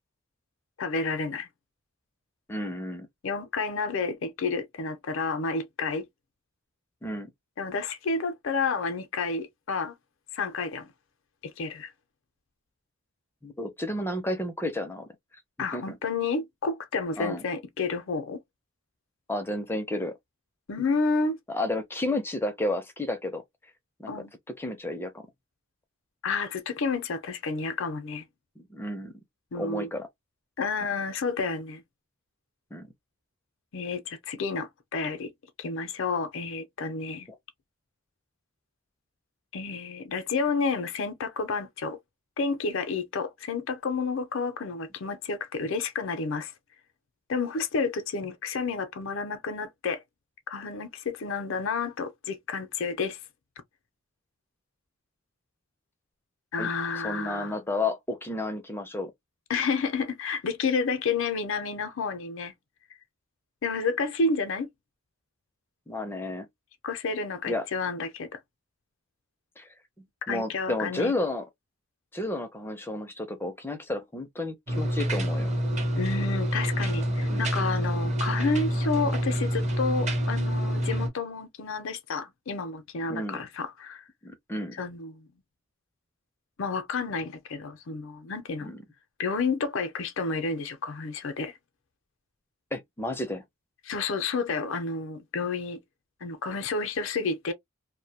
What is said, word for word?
食べられない。うんうん。よんかい鍋できるってなったら、まあいっかい。うん。でもだし系だったら、まあにかい、まあさんかいでもいける。どっちでも何回でも食えちゃうな、俺。あ、本当に濃くても全然いける方、うん、あ、全然いける。うーん。あ、でもキムチだけは好きだけど、なんかずっとキムチは嫌かも。ああ、ずっとキムチは確かに嫌かもね。うん。重いから。うん、そうだよね。うん。えー、じゃあ次のお便りいきましょう。えーっとね、えー、ラジオネーム洗濯番長。天気がいいと洗濯物が乾くのが気持ちよくて嬉しくなります。でも干してる途中にくしゃみが止まらなくなって花粉の季節なんだなぁと実感中です。はい、そんなあなたは沖縄に行きましょう。できるだけね、南の方にね。でも難しいんじゃない？まあね。引っ越せるのが一番だけど。環境がね。でもじゅうどのじゅうどの花粉症の人とか沖縄来たら本当に気持ちいいと思うよ。うん、確かに。なんかあの、花粉症、私ずっと、あの、地元も沖縄でした。今も沖縄だからさ。うん。その、まあわかんないんだけど、その、なんていうの、うん、病院とか行く人もいるんでしょ、花粉症で。え、マジで？そうそう、そうだよ。あの、病院、あの、花粉症ひどすぎて、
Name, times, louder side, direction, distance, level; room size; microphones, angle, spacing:
voice 1, 0.8-1.5 3.2-6.1 7.6-10.0 10.3-10.9 11.4-11.9 15.6-18.4 20.7-21.4 24.1-24.3 26.2-28.2 29.5-29.9 30.6-31.8 33.7-35.3 35.6-37.3 39.5-42.0 42.4-46.5 47.3-50.0 50.5-53.2 56.5-57.6 59.5-62.5 63.6-64.7 66.8-68.4 70.3-71.1 76.0-84.0 84.7-85.3 86.6-88.7 89.2-91.5 93.8-95.8 96.2-97.5, left 4 dB, 65° left, 0.5 m, -30 dB
voice 2, 2.5-3.1 7.0-7.3 13.4-15.1 15.7-16.0 17.2-17.4 19.3-20.2 21.5-23.4 24.0-24.1 24.6-25.1 28.6-29.1 29.5-30.1 32.7-32.9 56.6-56.7 57.0-59.1 65.9-66.5 67.5-67.7 69.6-69.7 70.0-71.5 72.1-75.5 77.2-77.5 83.1-83.4 84.2-84.8 88.6-88.8 92.7-93.4, left 2 dB, 10° left, 0.5 m, -32 dB
sound 1, 74.7-81.1, equal, 35° right, 0.8 m, -27 dB
2.6 x 2.1 x 2.7 m
head